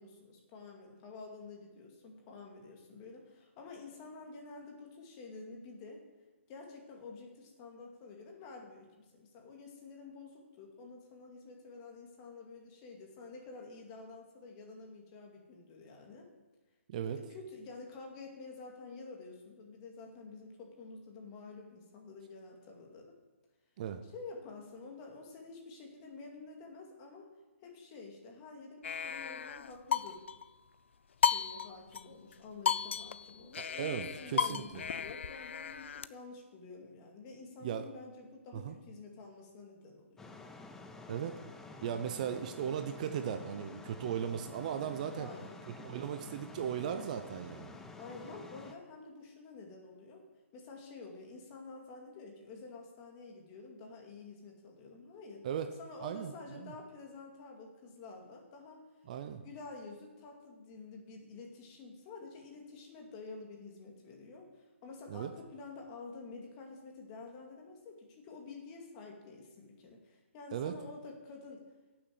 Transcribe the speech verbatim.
Puan veriyorsun. Havaalanına gidiyorsun, puan veriyorsun böyle. Ama insanlar genelde bu tür şeylerini bir de gerçekten objektif standartlara göre vermiyor kimse. Mesela o gün sinirin bozuktur. Onu sana hizmete veren insanla böyle şeydir. Sana ne kadar iyi davransa da yaranamayacağı bir gündür yani. E, Evet. Kötü yani kavga etmeye zaten yer arıyorsundur. Bir de zaten bizim toplumumuzda da malum insanların genel tavırları. Evet. Şey yaparsın, ondan, o seni hiçbir şekilde memnun edemez ama hep şey işte her yere müşteri her zaman haklıdır şeyine hakim olmuş, anlayışa hakim olmuş. Evet, Hiç yanlış kesinlikle. buluyor. Yani ben bunu çok yanlış buluyorum yani. Ve insanların Ya, bence bu daha aha. kötü hizmet almasına neden oluyor. Evet. Ya mesela işte ona dikkat eder. Hani kötü oylamasın. Ama adam zaten Aynen. kötü oylamak istedikçe oylar zaten yani. Aynen hem öyle hem de bu şuna neden oluyor. Mesela şey oluyor, insanlar zannediyor ki özel hastaneye gidiyorum, daha iyi hizmet alıyorum. Hayır, Evet. sana orada Aynen. sadece Aynen. daha presentable kızlarla, daha Aynen. güler yüzlü, tatlı dilli bir iletişim, sadece iletişime dayalı bir hizmet veriyor. Ama sen Evet. arka planda aldığın medikal hizmeti değerlendiremezsin ki. Çünkü o bilgiye sahip değilsin bir kere. Yani sana Evet. orada kadın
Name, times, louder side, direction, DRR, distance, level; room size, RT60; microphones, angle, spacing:
voice 1, 0.0-6.0 6.5-16.3 17.0-23.1 24.1-27.3 27.6-30.2 31.2-40.3 43.6-43.7 45.2-45.5 48.0-50.2 50.5-55.5 55.8-58.8 59.4-71.6, left 3 dB, 25° left, 1 dB, 2.2 m, -49 dB
sound 1, 28.8-30.5 31.2-32.0 32.3-32.4 32.7-36.1, left 7 dB, 60° left, 0.5 m, -34 dB
voice 2, 33.6-34.8 37.6-37.9 38.5-38.8 41.1-41.4 41.8-45.3 45.8-47.7 55.4-55.7 56.0-56.7 59.1-59.4 65.1-65.3 70.5-70.8, right 9 dB, 35° right, 8 dB, 0.7 m, -37 dB
sound 2, 40.2-48.7, left 3 dB, 5° left, 0.5 m, -50 dB
11.5 x 7.1 x 7.5 m, 1.1 s
hypercardioid pair, 155°, 7 cm